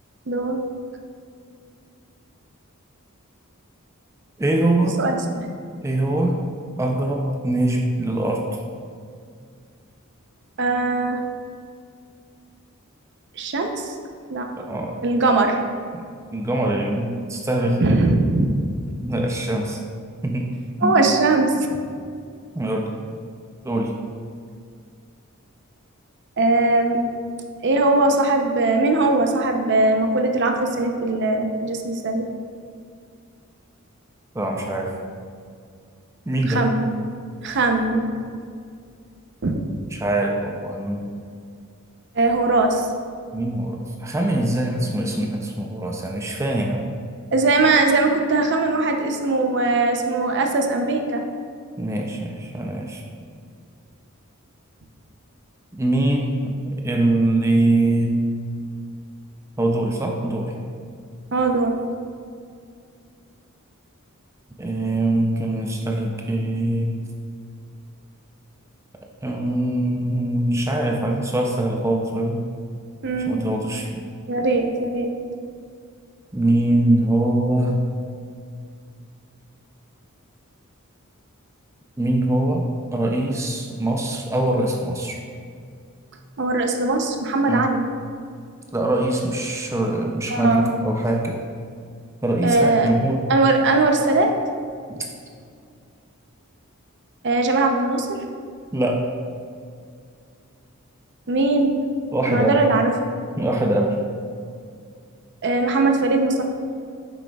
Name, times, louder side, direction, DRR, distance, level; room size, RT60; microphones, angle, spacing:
voice 1, 0.3-0.6 5.0-5.5 10.6-11.2 13.4-14.0 14.3-14.5 15.0-15.6 17.8-18.5 20.8-21.8 26.4-27.0 27.6-32.3 36.5-36.9 37.4-38.1 39.4-39.6 42.1-42.9 47.3-51.2 61.3-61.8 73.0-73.4 74.3-75.1 86.4-87.8 90.3-90.7 92.4-92.9 93.3-94.3 97.2-98.2 101.3-101.8 102.3-103.2 105.4-106.5, right 2 dB, 55° right, 4 dB, 0.6 m, -20 dB
voice 2, 4.4-5.0 5.8-6.4 6.8-8.4 14.6-14.9 15.9-16.0 16.3-18.1 19.0-19.8 20.2-20.5 20.8-21.0 22.5-22.9 23.6-24.0 34.3-34.9 36.3-36.6 39.9-41.1 43.3-46.9 51.8-53.0 55.7-58.1 59.6-60.5 64.6-66.9 69.2-72.4 73.3-74.1 76.3-77.8 82.0-85.2 87.5-87.7 88.7-91.4 92.2-93.2 94.9-95.0 98.7-99.0 102.1-102.7 103.4-104.0, right 1 dB, 15° right, 1 dB, 0.4 m, -23 dB
8.2 x 6.2 x 2.3 m, 2.3 s
head